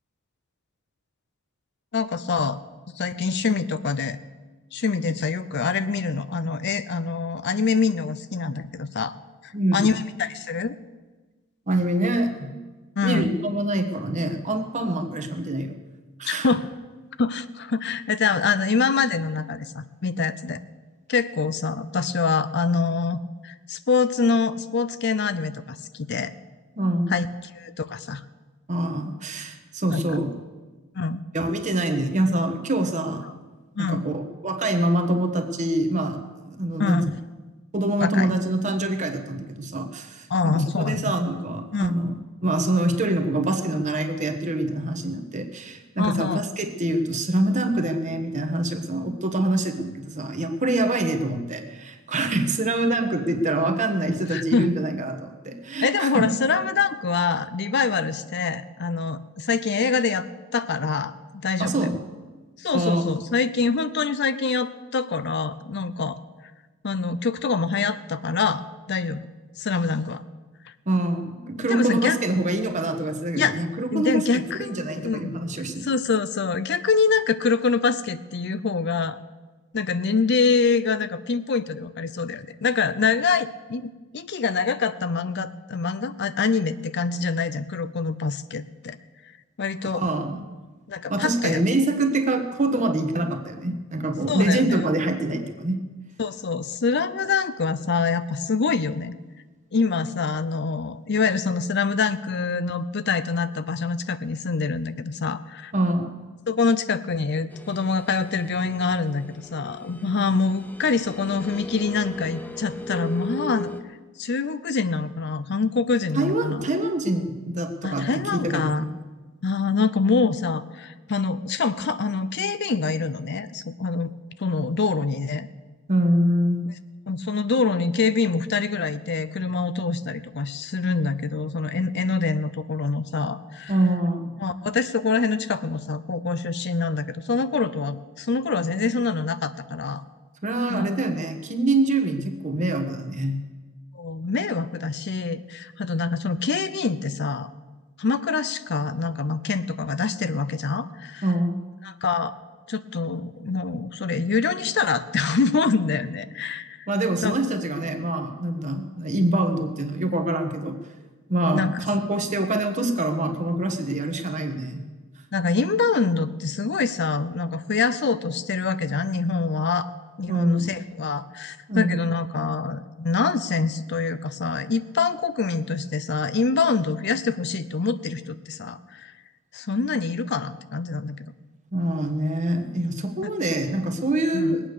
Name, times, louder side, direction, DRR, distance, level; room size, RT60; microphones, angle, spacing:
voice 1, 1.9-2.6 3.0-4.2 4.7-9.1 9.4-10.7 13.0-13.3 16.2-16.6 17.2-20.6 21.1-26.3 27.1-27.3 27.5-28.2 29.9-30.0 30.9-31.2 33.8-34.1 36.8-37.1 38.0-38.3 40.3-41.1 41.7-41.9 46.0-46.5 54.3-54.7 55.8-60.3 60.5-61.1 61.4-61.7 62.6-66.2 66.8-69.3 69.6-70.2 71.6-72.2 73.4-73.6 73.9-75.3 75.8-79.2 79.7-89.0 89.6-90.0 90.9-91.6 94.3-94.8 96.2-99.2 99.7-105.7 106.5-109.3 109.5-113.7 114.2-116.7 117.8-118.9 119.4-124.1 124.4-125.5 127.1-133.7 134.4-140.0 140.7-140.9 143.9-147.5 148.0-151.3 151.8-152.4 152.7-156.9 157.2-157.4 161.4-161.9 165.3-169.9 170.2-179.1 179.5-181.3 183.2-183.3 184.3-184.6, left 5 dB, 55° left, 13 dB, 0.6 m, -25 dB
voice 2, 9.5-9.9 11.7-12.5 13.0-15.8 16.2-16.5 26.8-27.1 28.7-30.3 31.3-33.3 33.8-37.0 37.7-56.4 61.6-62.0 62.7-63.1 70.9-75.9 89.9-90.5 91.1-95.8 105.7-106.2 116.1-119.0 125.9-126.7 133.7-134.3 140.4-143.4 151.2-151.6 156.9-160.8 161.3-164.8 170.3-170.7 171.7-172.0 181.7-184.7, right 1 dB, 35° right, 6 dB, 1.3 m, -25 dB
sound 1, 107.5-113.8, left 1 dB, 10° left, 0.6 m, -39 dB
20.0 x 8.8 x 6.7 m, 1.2 s
head